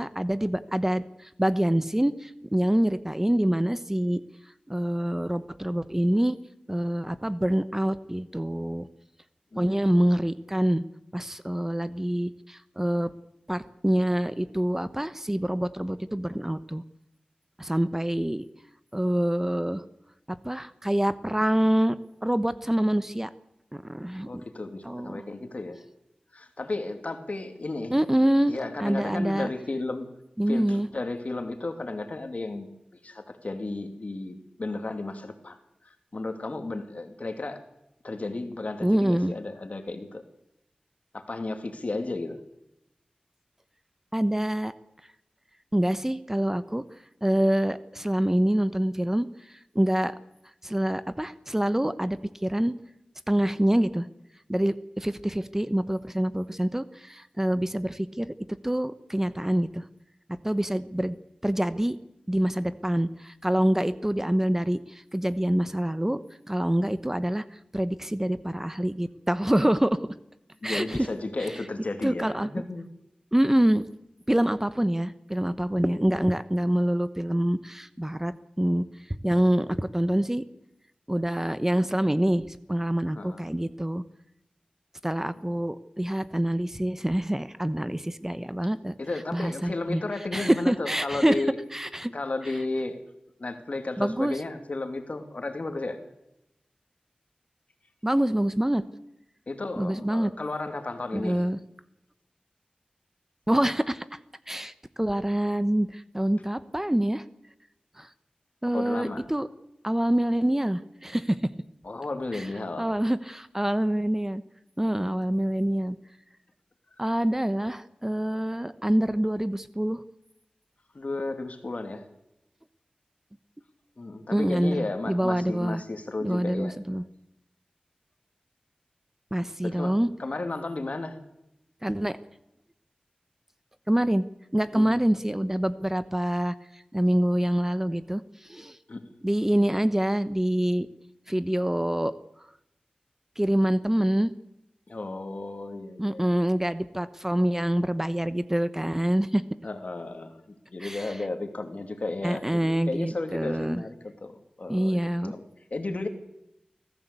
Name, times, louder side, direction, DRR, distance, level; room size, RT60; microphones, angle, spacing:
voice 1, 0.0-4.2 4.7-6.4 6.7-8.9 9.6-10.8 11.1-13.1 13.5-16.8 17.6-18.5 18.9-19.8 20.3-22.0 22.2-23.3 23.7-24.4 24.8-25.2 27.9-29.5 30.4-30.9 38.8-39.3 44.1-44.7 45.7-46.8 47.2-50.1 50.6-52.7 53.3-54.1 54.5-59.8 60.4-61.2 61.4-62.0 62.3-66.2 66.5-70.1 70.6-71.1 71.4-71.6 72.0-72.5 73.3-73.8 74.3-78.8 79.2-80.4 81.1-84.0 85.0-88.9 89.3-90.0 90.3-91.4 91.7-92.1 94.0-94.4 98.0-98.8 99.8-100.3 101.1-101.6 103.5-104.0 104.5-107.2 108.0-108.1 108.6-109.5 109.8-111.4 112.3-112.5 112.8-114.4 114.8-116.0 117.0-120.0 124.3-125.8 126.2-127.0 129.3-130.1 131.8-132.2 133.9-134.2 134.5-138.8 139.2-140.9 141.3-142.1 143.4-144.3 146.0-149.4 150.8-151.1 152.2-153.8 154.7-155.3, right 1 dB, 15° right, 14 dB, 0.9 m, -26 dB
voice 2, 9.5-10.1 24.3-25.8 26.3-28.0 28.5-30.1 30.5-32.7 33.0-35.6 35.8-37.6 38.0-40.2 41.1-42.4 70.6-72.9 75.8-76.3 83.2-83.5 85.3-85.6 89.0-91.6 92.1-93.0 93.4-96.0 99.5-101.4 108.7-109.2 111.8-112.9 120.9-122.1 124.0-126.8 129.6-131.2 134.7-135.0 138.9-139.0 144.9-146.3 149.6-156.1, left 2 dB, 60° left, 7 dB, 2.7 m, -34 dB
24.5 x 15.0 x 8.3 m, 0.86 s
wide cardioid pair, 55°, 3 cm